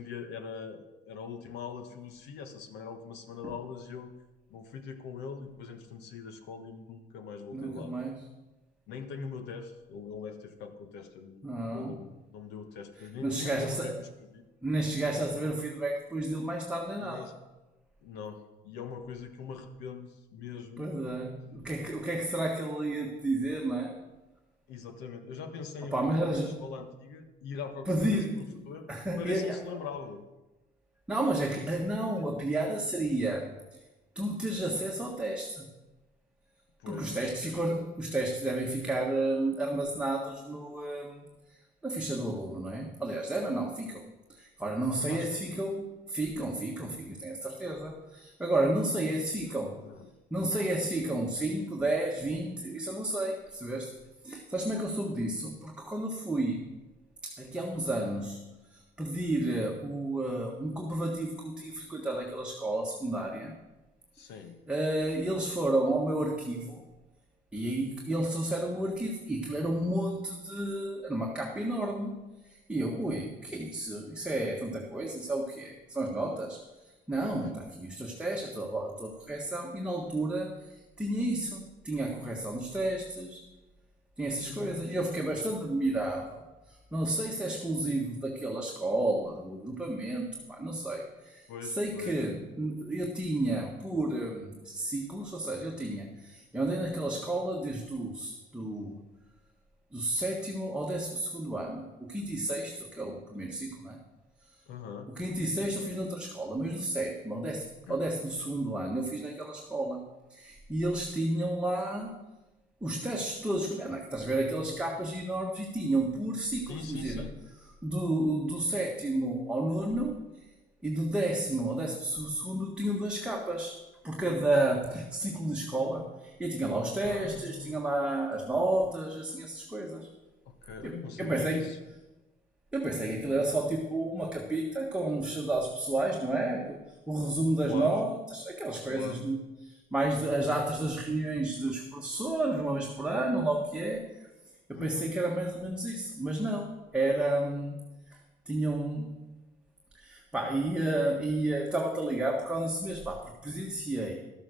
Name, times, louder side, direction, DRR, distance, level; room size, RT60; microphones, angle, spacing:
voice 1, 0.0-4.1 4.5-8.0 8.9-14.4 17.0-17.3 18.0-20.9 21.4-21.7 24.7-28.9 29.2-30.2 31.4-31.7 36.8-37.5 45.1-45.5 49.1-50.1 64.1-64.6 77.4-77.6 84.3-85.1 91.5-92.2 104.7-105.1 107.9-108.0 116.7-117.4 127.0-127.9 130.5-131.8 137.6-138.0 138.9-139.2 144.7-145.2, left 6 dB, 90° left, 8 dB, 1.3 m, -42 dB
voice 2, 7.5-8.2 11.4-11.9 13.2-14.0 14.6-17.3 20.8-24.0 25.9-26.6 27.9-28.6 28.9-29.6 31.1-33.5 34.1-35.7 36.9-49.8 50.3-53.9 54.2-56.7 57.2-58.4 58.7-63.5 64.2-64.3 64.7-66.8 67.5-76.6 77.1-83.4 84.2-99.0 99.9-104.0 104.4-104.6 105.2-110.0 110.3-112.2 112.8-117.3 117.6-120.5 120.8-123.8 124.0-130.1 130.8-131.7 132.7-144.3 144.7-148.2 148.5-149.3 149.9-154.1, right 1 dB, 5° right, -1 dB, 1.4 m, -32 dB
12.5 x 7.5 x 6.4 m, 1.1 s
cardioid pair, 110°, 17 cm